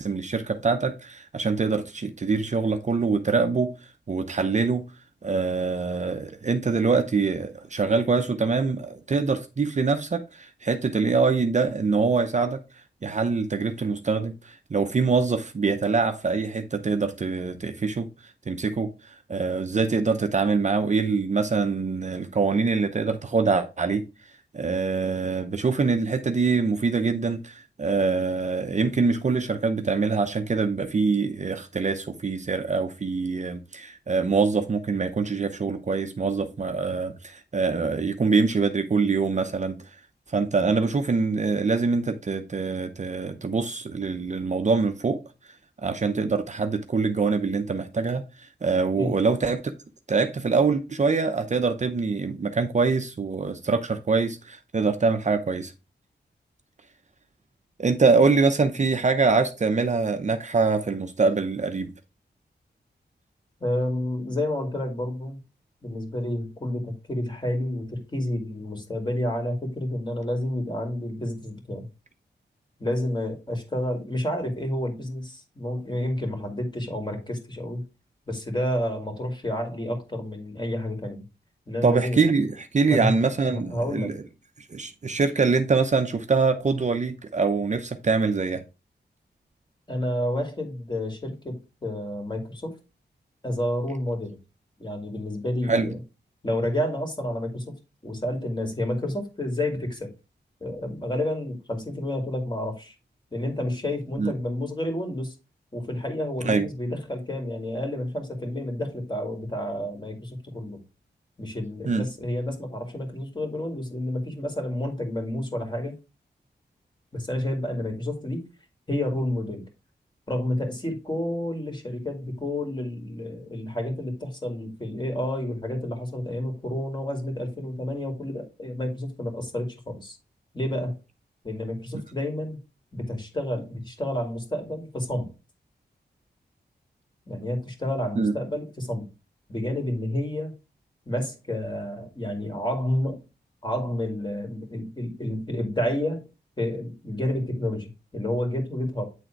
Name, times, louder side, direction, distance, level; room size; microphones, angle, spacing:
voice 1, 0.0-3.7 4.1-4.9 5.2-12.6 13.0-24.0 24.5-39.8 40.3-45.2 45.8-49.7 50.1-55.7 57.8-61.9 81.8-84.2 84.7-88.6 95.7-95.9 104.2-104.3 106.4-106.7 111.9-112.0 138.2-138.3, right 4 dB, 40° right, 0.7 m, -24 dB
voice 2, 63.6-65.4 65.8-71.9 72.8-77.8 78.3-81.2 81.7-82.2 82.9-83.2 83.4-84.1 89.9-92.7 93.4-94.4 94.8-96.0 96.4-97.7 98.0-100.1 100.6-102.9 103.3-105.3 105.7-110.8 111.4-115.9 117.1-118.4 118.9-119.6 120.3-130.2 130.5-131.0 131.4-132.6 132.9-135.3 137.3-139.1 139.5-140.5 141.1-143.2 143.6-146.3 146.6-149.1, left 1 dB, 25° left, 2.4 m, -30 dB
9.1 x 3.8 x 4.5 m
wide cardioid pair, 110°, 18 cm